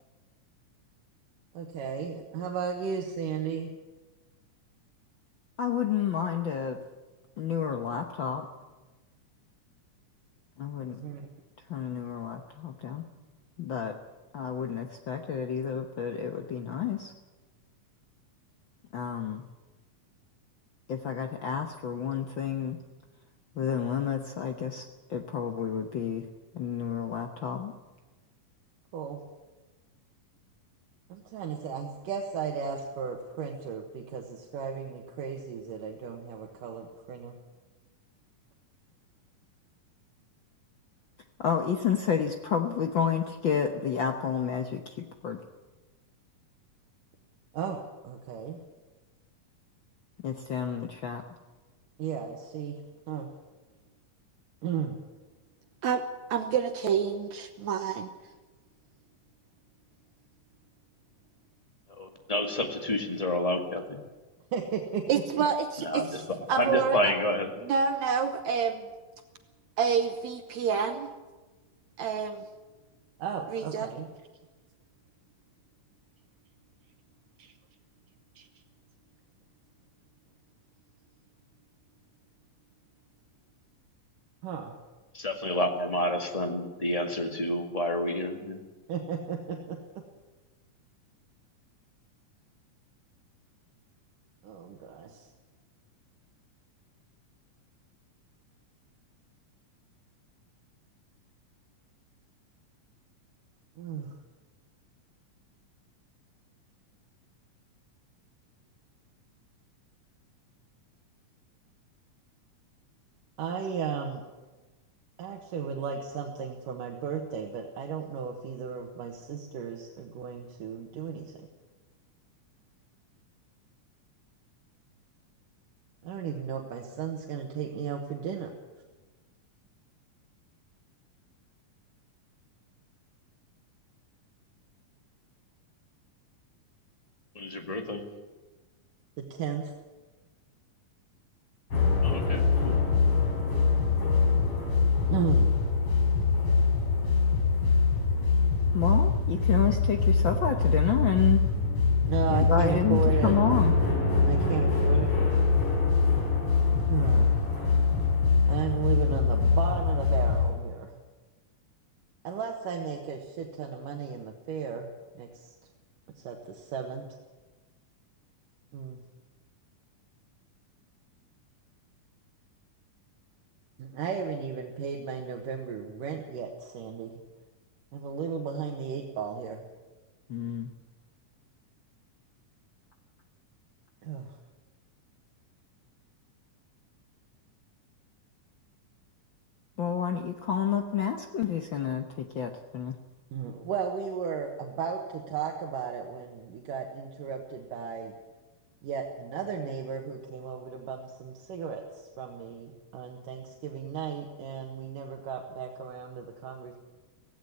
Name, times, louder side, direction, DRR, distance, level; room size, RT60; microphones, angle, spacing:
voice 1, 1.5-3.7 10.8-11.3 28.9-29.2 31.1-37.3 47.5-48.6 52.0-52.8 53.1-53.3 54.6-55.0 64.5-65.2 73.2-74.1 84.4-84.8 88.9-89.8 94.4-95.3 103.8-104.1 113.4-114.2 115.2-121.5 126.0-128.5 139.2-139.7 145.1-145.5 152.0-153.3 154.3-155.1 155.5-155.6 156.9-157.4 158.5-161.0 162.2-164.9 165.1-165.5 166.2-167.1 168.7-169.0 173.8-177.1 177.9-179.6 184.0-184.3 193.3-198.1 198.8-206.8, right 7 dB, 85° right, 1 dB, 3.1 m, -35 dB
voice 2, 5.6-6.8 7.4-8.5 10.6-11.0 11.7-13.0 13.6-13.9 14.3-17.1 18.9-19.4 20.9-22.8 23.5-24.8 25.1-26.2 26.5-27.7 41.4-45.4 50.2-51.2 148.7-151.4 152.3-153.7 180.3-180.7 189.8-193.0, left 8 dB, 80° left, 5 dB, 1.0 m, -30 dB
voice 3, 56.3-58.1 65.1-66.2 66.5-67.0 67.6-68.9 69.8-71.1 72.0-72.4 73.5-73.9, right 6 dB, 70° right, 8 dB, 2.2 m, -28 dB
voice 4, 61.9-63.8 65.8-67.5 85.1-88.6 137.3-138.0 142.0-142.8, left 1 dB, 15° left, 4 dB, 1.3 m, -29 dB
sound 1, 141.7-160.5, left 4 dB, 45° left, 5.8 m, -24 dB
16.5 x 16.5 x 9.6 m, 1.2 s
omnidirectional pair, 3.7 m